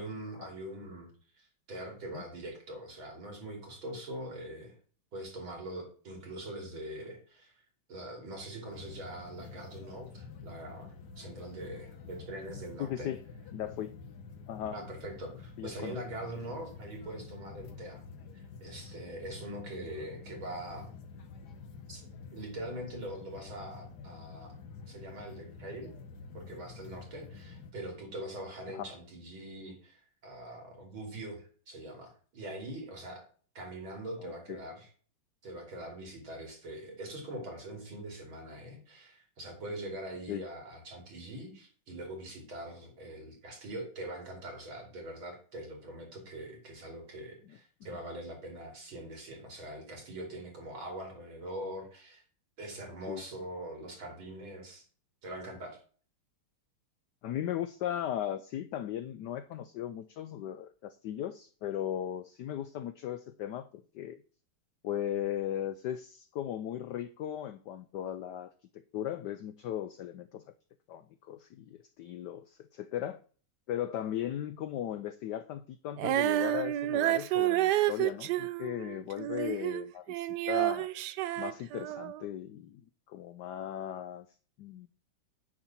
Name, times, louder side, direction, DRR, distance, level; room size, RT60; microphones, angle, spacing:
voice 1, 0.0-4.7 5.1-7.6 7.9-13.1 14.7-18.0 18.3-20.9 21.9-22.0 22.3-24.5 24.9-25.9 26.3-33.3 33.6-34.9 35.4-52.2 52.6-54.8 55.2-55.8, right 1 dB, 65° right, 1 dB, 3.9 m, -43 dB
sound 1, 8.7-27.7, left 5 dB, 55° left, 1.4 m, -48 dB
voice 2, 12.8-13.2 13.5-13.9 14.5-14.8 15.6-16.0 28.7-29.0 34.2-34.6 40.3-40.4 47.5-47.6 53.1-53.2 57.2-64.2 64.8-70.4 70.9-73.2 73.7-80.9 81.4-82.8 83.1-84.3 84.6-84.9, left 11 dB, 80° left, 11 dB, 0.9 m, -37 dB
Female singing, 76.0-79.8 80.1-82.2, right 14 dB, 85° right, 0.9 m, -30 dB
9.6 x 4.2 x 7.2 m, 0.42 s
omnidirectional pair, 2.4 m